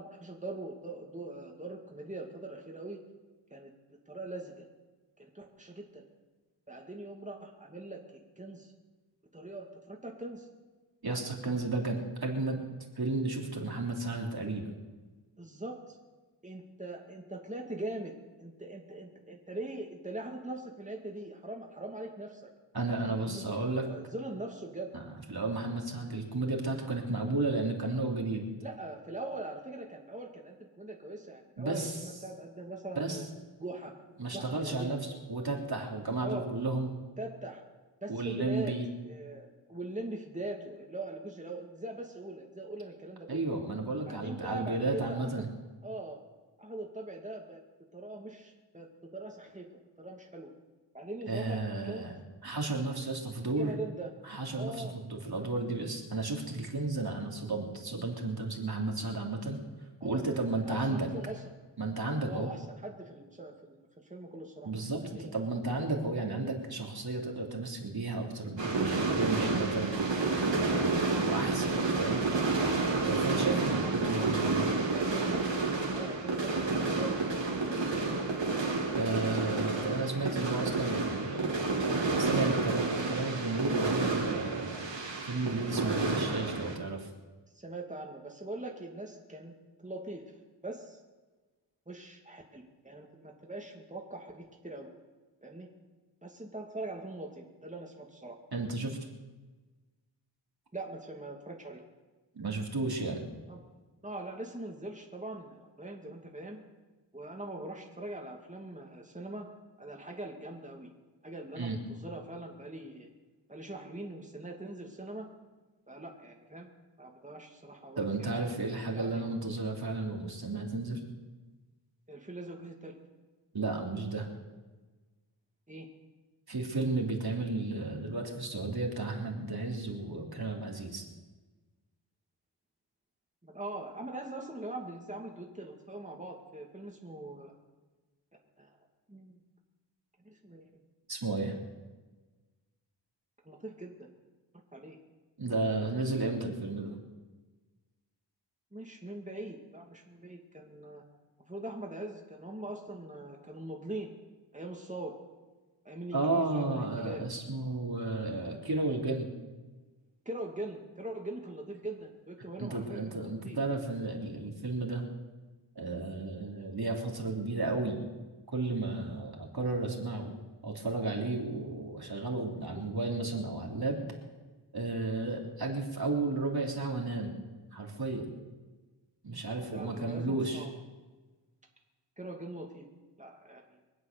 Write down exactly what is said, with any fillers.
حداشر دور دور دور الكوميديا الفتره الاخيره قوي كانت بطريقه لزجه، كانت وحشه جدا. بعدين يقوم راح عامل لك الكنز بطريقه، انت اتفرجت على الكنز؟ يا اسطى الكنز ده كان اجمد فيلم شفته لمحمد سعد تقريبا. بالظبط. انت انت طلعت جامد. انت انت انت انت ليه انت ليه حاطط نفسك في الحته دي؟ حرام حرام عليك نفسك. انا انا بص الممثل هقول لك. ظلم نفسه بجد. آه، في الاول محمد سعد الكوميديا بتاعته كانت مقبوله لان كان نوع جديد. لا، في الاول على فكره كان الاول كان قدم كوميديا كويسه، يعني في الاول محمد بس سعد قدم مثلا بس جوحه. ما جوحه كان اشتغلش على جميل. نفسه وتتح والجماعه دول اه، كلهم. تتح. بس في بدايات واللمبي. آه، واللمبي في بدايته اللي هو على الجزء الاول، اجزاء بس اولى، الاجزاء الاولى من الكلام ده كله. ايوه، ما انا بقول لك بعدين على على بقى بعد البدايات كده اخد. عامه. اه، اخد الطبع ده بقت بطريقه مش بقت بطريقه سخيفه، بطريقه مش حلوه. بعدين يظهر لك في آه الكنز حشر نفسه يا اسطى في دور. الجمدان ده. حشر نفسه اه، في الدور في الادوار دي. بس انا شفت الكنز، انا انا صدمت صدمت من تمثيل محمد سعد عامه. اه، وقلت طب ما انت احسن حد في عندك. المصري. ما انت عندك اه، اهو. احسن حد في المسا... في ال- في الفيلم كله الصراحه بالظبط. انت- يعني. طب ما انت عندك اهو، يعني عندك شخصيه تقدر تمثل بيها اكتر من واحسن. فانا شايف اه، كده كده كده كده. آه، انا سمعت ان هو اصلا سمعت كلام كلام الجمهور عن فيلم جديد اسمه الدشاش لو تعرف. سمعت عنه، بس بقول لك الناس كانت لطيف بس مش حلو، يعني ما ما تبقاش متوقع حاجات كتير قوي، فاهمني؟ بس انت هتتفرج على فيلم لطيف، ده اللي انا سمعته الصراحه. انت شفته؟ لا، ما تف- ما اتفرجتش عليه. ما شفتوش يعني؟ اه. آه، لا لسه ما نزلش طبعا اونلاين زي ما انت فاهم. وانا ما بروحش اتفرج على افلام آه، سينما. انا الحاجه الجامده قوي، الحاجه اللي انا امم. منتظرها فعلا بقالي بقالي شويه حلوين ومستناها تنزل سينما. فلا يعني فاهم، ما بضيعش الصراحه طب وقت انت فيها عارف ايه الحاجه اللي انا عليه. منتظرها فعلا ومستناها تنزل؟ الفيل الازرق الجزء التالت. لا مش ده. ايه؟ في فيلم بيتعمل دلوقتي في السعوديه بتاع احمد عز وكريم عبد العزيز. اه، احمد عز اصلا وكريم عبد العزيز عملوا دويت لطيف قوي مع بعض في فيلم اسمه كان كان اسمه ايه؟ اسمه ايه؟ كان لطيف جدا، اتفرجت عليه. ده نزل امتى الفيلم ده؟ مش من بعيد، لا مش من بعيد. كان المفروض احمد عز كان هم اصلا كانوا مناضلين ايام الثوره، ايام الانجليز وايام اه الاحتلال. اسمه آه كيرة والجن. كيرة والجن، كيرة والجن كان لطيف جدا، دويتو بينهم انت على فكره انت كان انت لطيف. تعرف ان ال- الفيلم ده آه ليها فتره كبيره قوي. كل ما اقرر اسمعه او اتفرج عليه واشغله على الموبايل مثلا او على اللاب، آه اجي في اول ربع ساعه وانام حرفيا. مش عارف لا وما لا، لازم كملوش. تسمعه. كيرة والجن لطيف، لا يعني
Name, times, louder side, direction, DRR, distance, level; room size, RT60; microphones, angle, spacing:
voice 1, 0.0-3.0 3.5-3.7 4.1-4.6 5.2-6.0 6.7-8.0 8.4-8.7 9.3-10.5 15.4-16.0 16.4-18.1 18.4-22.5 23.2-23.4 23.8-24.9 28.6-33.3 33.6-33.9 34.3-34.9 36.2-36.5 37.2-37.6 38.0-38.8 39.0-43.5 44.1-45.5 45.8-46.2 46.6-47.6 47.9-48.9 49.1-49.7 50.0-50.5 50.9-52.1 53.4-54.1 54.5-54.9 60.0-61.4 62.3-64.7 65.0-65.6 70.6-70.9 73.5-75.5 75.9-78.3 87.5-89.5 89.8-90.4 90.6-91.0 91.9-94.9 95.4-95.7 96.2-98.4 100.7-101.8 103.5-103.6 104.0-106.6 107.1-109.5 109.8-110.9 111.2-113.1 113.5-115.3 115.9-116.7 117.0-118.4 118.7-119.2 122.1-123.0 125.7-125.9 133.4-137.5 138.6-138.7 139.1-139.4 140.2-140.7 143.5-144.0 144.7-145.0 148.7-151.0 151.5-154.1 154.5-155.2 155.8-157.2 160.3-163.6 179.7-180.7 182.2-182.9 183.2-183.6, right 2 dB, 15° right, 0 dB, 2.5 m, -42 dB
voice 2, 11.0-12.6 13.0-14.7 22.7-23.8 24.9-25.0 25.3-28.5 31.6-32.0 32.9-33.2 34.2-36.9 38.1-38.9 43.3-45.5 51.3-53.7 54.2-59.6 60.0-61.1 61.8-62.5 64.6-70.0 70.4-70.9 71.2-72.3 73.0-74.7 78.9-81.6 82.0-84.8 85.2-87.1 98.5-99.0 102.3-103.3 111.6-111.8 117.9-121.0 123.5-124.3 126.5-131.1 141.1-141.6 145.4-146.9 156.1-159.3 162.6-165.0 165.7-168.0 168.5-170.3 170.6-174.0 174.7-177.3 177.7-178.3 179.2-180.6, right 3 dB, 55° right, 0 dB, 3.4 m, -33 dB
sound 1, 68.6-86.7, right 3 dB, 70° right, 3.0 m, -30 dB
24.0 x 8.1 x 7.0 m, 1.2 s
cardioid pair, 40°, 45 cm